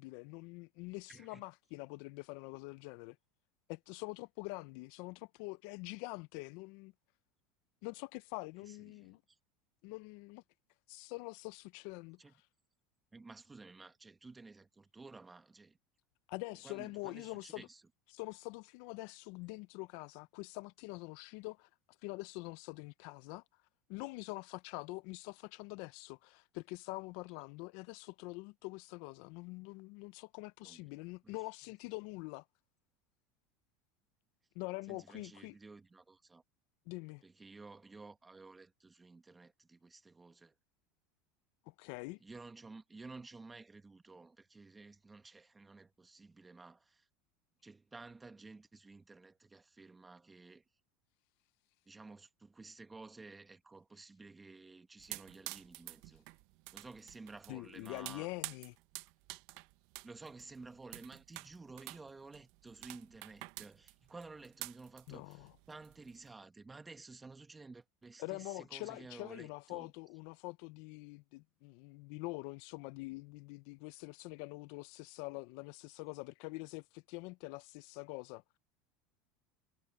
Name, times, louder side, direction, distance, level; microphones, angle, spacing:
voice 1, 0.0-3.2 3.7-6.9 7.8-9.2 9.8-10.4 10.9-12.2 16.3-17.7 18.1-21.7 22.0-23.4 23.9-32.4 34.5-35.5 36.9-37.2 41.7-42.2 57.5-58.7 65.1-65.5 68.2-78.4, left 24 dB, 65° left, 0.5 m, -45 dB
voice 2, 1.1-1.4 8.7-9.2 12.2-12.3 13.1-15.8 16.6-17.8 30.6-30.9 31.2-31.3 34.9-36.4 37.2-40.5 42.2-47.0 47.6-50.6 51.9-56.2 56.7-58.3 60.0-69.9, right 3 dB, 15° right, 1.6 m, -53 dB
sound 1, 55.0-66.3, right 22 dB, 65° right, 0.9 m, -50 dB
supercardioid pair, 115°, 0 cm